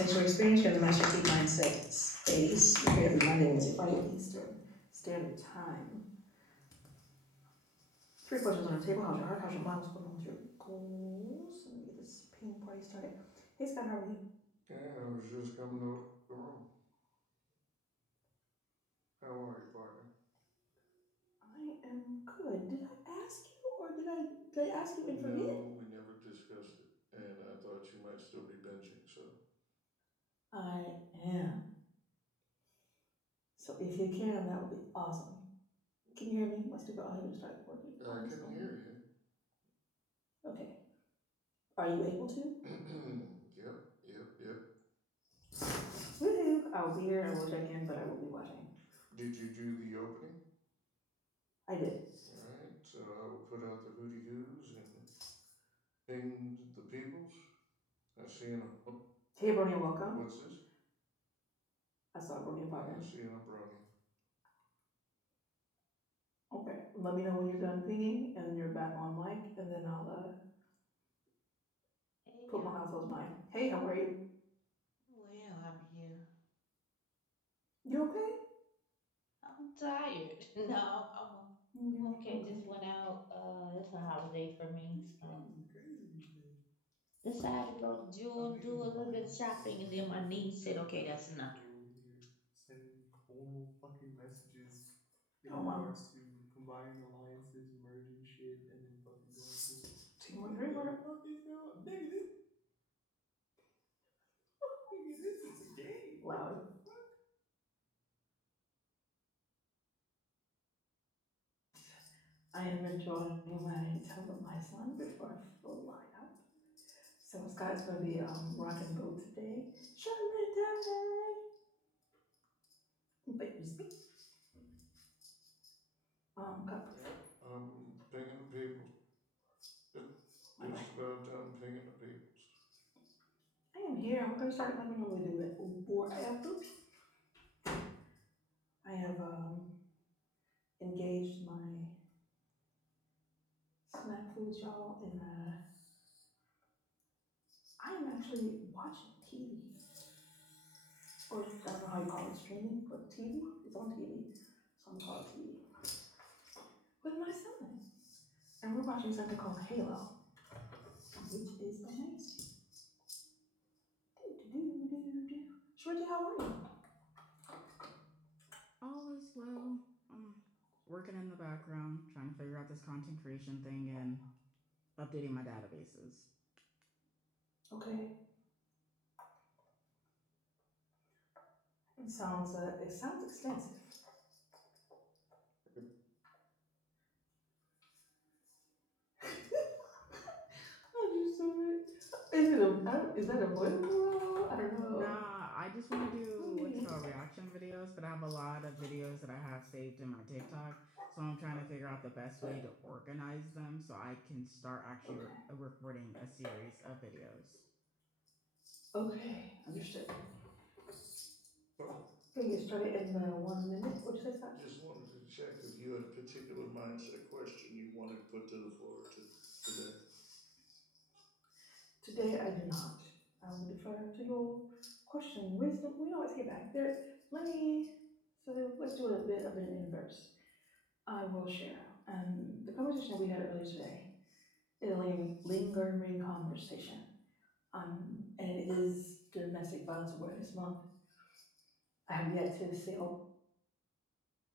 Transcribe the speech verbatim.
Your experience here in the Master Key Mindset space every Monday with Fighting Eastern Standard Time. Three questions on the table. How's your heart? How's your mind? What's going on with your goals? Let me get this ping party started. Hey Scott, how are you? Yeah, I was just coming up the room. How are you, partner? I am good. Did I ask you, or did I did I ask you and forget? No, we never discussed it, and I thought you might still be binging, so. I am. So if you can, that would be awesome. Can you hear me? My stupid audio started working. I can phone. hear you. Okay. Are you able to? Yep, yep, yep. Woohoo! I'll be here and we'll check in, but I will be watching. Did you do the opening? I did. All right, so I will put out the hooty hoos and ping the peoples. I see an. Hey, Bronia, welcome. What's this? I saw Bronia popping. I see an Bronia. Okay, let me know when you're done pinging and then you're back on mic, and then I'll uh, hey, put my household mine. Hey, how are you? Well, how are you? You okay? I'm tired. No, I'm, I'm okay. Just went out. Uh, it's a holiday for me. Um, decided to go to Jewel, do a little bit of shopping, and then my niece said, okay, that's enough. Sending whole fucking messages in oh, regards wow. to combining alliances, merging shit, and then fucking going to it. What the fuck is going on? Nigga, this, nigga, this is a game. Loud. I am enjoying my time with my son before I fly out. So Scott's going to be um, rock and roll today. Baby. Um, got I'm pinging the people. Just about done pinging the people. I am here. I'm going to start like we normally do it. Or after. I have um, engaged my snack foods, y'all, and uh, I am actually watching T V. Or I don't know how you call it, streaming, but T V, it's on T V, so I'm called T V. With my son. And we're watching something called Halo, which is amazing. Do, do, do, do. Shorty, how are you? All is well. I'm working in the background, trying to figure out this content creation thing and updating my databases. Okay. It sounds, uh, it sounds extensive. Oh, you so right. Is it a, is that a voice? I don't know. Nah, I just want to do what's called reaction videos, but I have a lot of videos that I have saved in my TikTok, so I'm trying to figure out the best way to organize them so I can start actually re- recording a series of videos. Okay, understood. Can you start it in uh, one minute? What did you say, Scott? Just wanted to check if you had a particular mindset question you wanted to put to the floor to, today. Today I do not. I will defer to your question. Wisdom, we always get back there. Let me, so let's do a bit of an inverse. I will share. Um, the conversation we had earlier today is a lingering conversation. Um, and it is Domestic Violence Awareness Month. I have yet to sail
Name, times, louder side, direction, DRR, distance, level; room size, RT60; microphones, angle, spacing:
voice 1, 0.0-6.0 8.2-14.2 21.4-25.5 30.5-31.6 33.6-35.4 36.2-38.7 40.4-40.8 41.8-42.5 45.5-48.6 51.7-52.3 55.2-55.3 59.4-60.2 62.1-63.0 66.5-70.3 72.5-74.1 77.8-78.4 81.7-82.6 85.2-86.5 88.4-88.9 91.5-92.2 92.7-93.0 93.3-94.7 95.4-102.2 104.6-107.1 111.8-112.1 112.5-115.3 115.6-116.3 116.9-117.0 117.3-121.5 123.3-123.7 124.0-124.3 124.5-124.6 125.2-125.3 126.4-127.1 129.6-129.7 130.6-130.8 133.7-136.7 137.6-137.9 138.8-139.6 140.8-141.9 143.9-145.6 147.6-154.2 154.8-156.7 157.0-158.2 158.5-160.1 160.5-162.3 162.7-162.8 163.1-163.2 164.2-165.4 165.8-166.6 167.4-167.9 177.7-178.1 182.0-183.6 183.9-184.1 189.2-195.1 195.9-196.1 196.4-196.9 200.4-200.5 201.0-201.1 202.4-202.6 205.0-205.4 206.4-206.6 208.6-210.5 210.9-211.3 212.4-214.5 219.4-219.9 221.5-223.1 223.4-224.6 225.1-227.0 227.3-227.9 228.5-230.3 231.1-234.0 234.8-237.0 237.7-239.0 239.3-240.7 242.1-243.1, equal, 15° left, -4 dB, 1.7 m, -39 dB
voice 2, 14.7-16.0 16.3-16.6 19.2-20.1 25.1-29.3 36.1-36.2 38.0-39.0 42.6-43.7 44.0-44.6 48.8-50.4 52.2-55.0 56.1-57.6 58.2-58.7 60.1-60.6 62.7-63.8 126.9-127.2 127.4-128.9 129.9-130.0 130.6-132.6 211.8-211.9 214.5-219.3 219.7-220.0 221.1-221.2, equal, 35° right, 0 dB, 1.4 m, -48 dB
voice 3, 72.3-72.8 75.1-76.2 79.4-81.4 82.0-85.5 87.2-91.5, left 2 dB, 35° left, 3 dB, 0.6 m, -42 dB
voice 4, 168.8-169.8 170.1-170.4 170.9-174.3 175.0-176.2 194.9-207.6, right 1 dB, 5° right, 3 dB, 0.3 m, -47 dB
7.7 x 3.2 x 4.7 m, 0.68 s
head